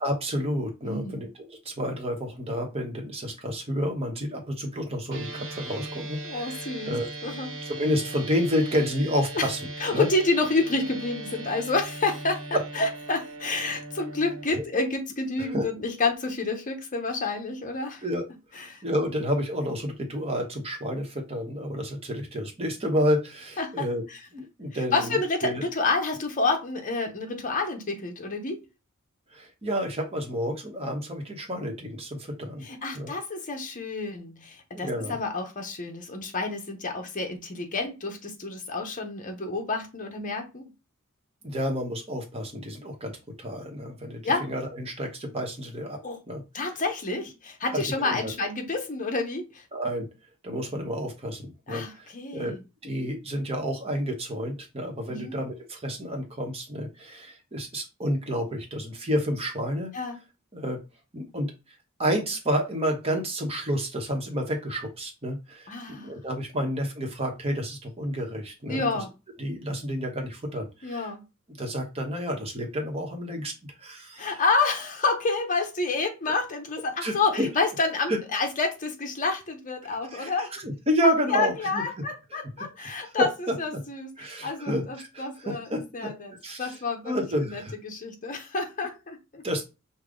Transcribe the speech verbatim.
Absolut, ne? Wenn Mhm. ich dann so zwei, drei Wochen da bin, dann ist das Gras höher und man sieht ab und zu bloß noch so die Köpfe rausgucken. Oh, süß. Äh, Aha. zumindest von den Wildgänsen, die aufpassen, Und ne? die, die noch übrig geblieben sind, also zum Glück gibt äh, gibt's genügend und nicht ganz so viele Füchse wahrscheinlich, oder? Ja. Ja, und dann habe ich auch noch so 'n Ritual zum Schweinefüttern, aber das erzähle ich dir das nächste Mal. Äh, Was für 'n denn Rita Ritual hast du vor Ort 'n äh, 'n Ritual entwickelt oder wie? Ja, ich habe also morgens und abends habe ich den Schweinedienst zum Füttern, Ach, ja. das ist ja schön. Das ist Ja. aber auch was Schönes und Schweine sind ja auch sehr intelligent. Durftest du das auch schon, äh, beobachten oder merken? Ja, man muss aufpassen, die sind auch ganz brutal, ne? Wenn du die Ja? Finger da hinstreckst, die beißen sie dir ab, Oh, ne? tatsächlich? Hat dich Also, schon mal ein Schwein gebissen oder wie? Nein, da muss man immer aufpassen, ne? Ah, Äh, okay. die sind ja auch eingezäunt, ne, aber wenn du da Mhm. mit dem Fressen ankommst, ne, es ist unglaublich. Da sind vier, fünf Schweine, Ja. äh, und eins war immer ganz zum Schluss, das haben sie immer weggeschubst, ne? Und Ah. da habe ich meinen Neffen gefragt: „Hey, das ist doch ungerecht, ne? Das Ja. die lassen den ja gar nicht futtern.“ Ja. Da sagt er: „Na ja, das lebt dann aber auch am längsten.“ Ah, okay, weil's Diät macht, interessant. Ach so, weil's dann am als Letztes geschlachtet wird auch, oder? Ja, Ja, genau. klar. Das ist ja süß. Also, das das, äh, ist sehr nett. Das war wirklich 'ne nette Geschichte. Das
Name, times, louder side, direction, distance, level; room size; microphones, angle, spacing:
voice 1, 0.0-7.1 7.7-10.1 12.5-12.6 14.5-14.6 15.4-15.7 18.0-18.2 18.8-24.0 24.3-25.6 29.3-32.7 32.9-33.1 34.7-35.2 41.4-44.2 44.5-46.0 46.3-46.4 47.7-48.3 49.7-50.1 50.4-52.6 52.8-59.9 60.5-60.8 61.1-61.5 62.0-69.0 69.4-71.1 71.6-73.5 73.8-74.4 77.0-77.5 78.1-78.2 79.9-81.8 82.6-83.5 84.2-86.1 86.4-86.8 87.0-87.7 89.4-89.6, equal, 30° right, 1.1 m, -30 dB
voice 2, 0.8-1.2 6.2-7.6 9.3-9.5 9.8-12.5 12.7-18.0 18.5-19.1 23.6-23.9 24.9-28.6 32.6-40.7 44.2-44.5 46.0-46.2 46.5-49.6 51.7-52.6 55.1-55.4 59.9-60.2 65.7-66.1 68.7-69.1 70.8-71.2 74.2-80.5 81.3-83.3 83.6-86.3 86.6-87.1 87.4-89.4, left 3 dB, 35° left, 0.9 m, -29 dB
sound 1, 5.1-14.4, right 2 dB, 60° right, 1.2 m, -39 dB
5.2 x 2.3 x 3.8 m
head